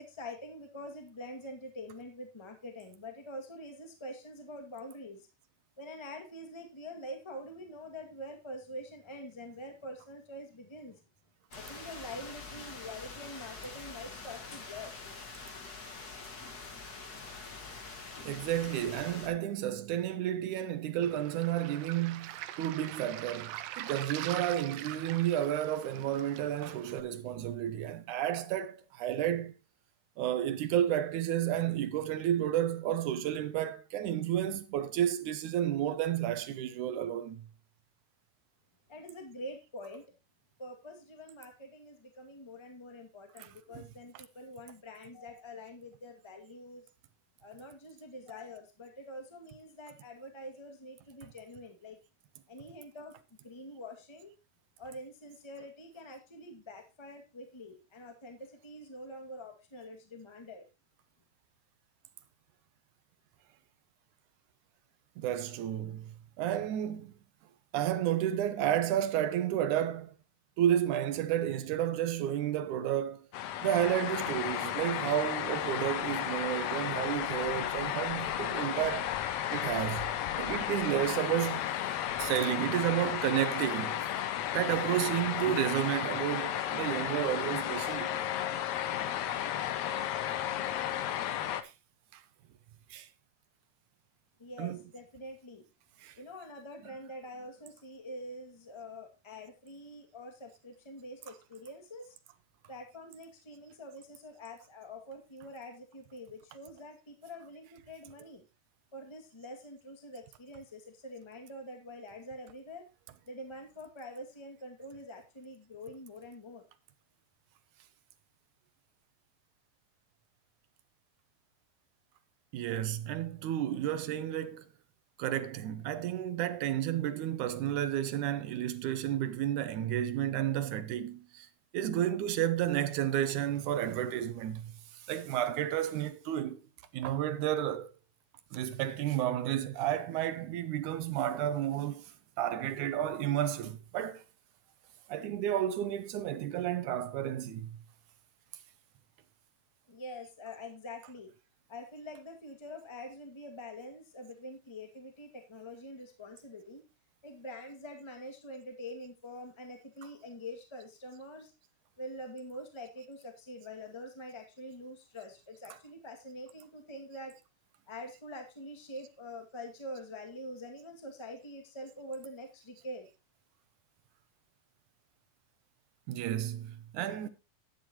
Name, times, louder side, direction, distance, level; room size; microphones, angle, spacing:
voice 1, 0.0-5.3 5.8-11.0 11.5-14.9 38.9-40.0 40.6-46.8 47.4-52.0 52.5-54.3 54.8-60.6 94.4-95.7 96.2-102.1 102.7-108.4 108.9-112.9 113.3-116.6 149.9-151.3 151.7-156.8 157.2-161.5 162.0-167.4 167.9-173.1, left 1 dB, 10° left, 1.3 m, -45 dB
sound 1, 11.5-19.3, left 4 dB, 45° left, 1.3 m, -45 dB
voice 2, 18.2-29.6 30.2-37.4 43.4-43.5 43.7-43.9 44.1-44.2 65.2-67.1 67.7-70.1 70.6-73.3 73.6-79.1 79.5-80.1 80.4-81.7 82.2-88.2 91.6-91.7 92.1-92.2 92.9-93.1 94.6-94.8 96.0-96.2 96.8-96.9 101.3-101.4 122.5-124.7 125.2-131.5 131.7-136.6 136.9-137.9 138.5-144.2 145.1-147.7 160.0-160.1 165.7-165.8 176.1-177.3, right 11 dB, 70° right, 2.1 m, -32 dB
Waves surf, 21.0-27.0, right 13 dB, 90° right, 2.5 m, -43 dB
sound 2, 73.3-91.6, left 11 dB, 80° left, 1.5 m, -33 dB
11.0 x 10.5 x 3.0 m
omnidirectional pair, 4.1 m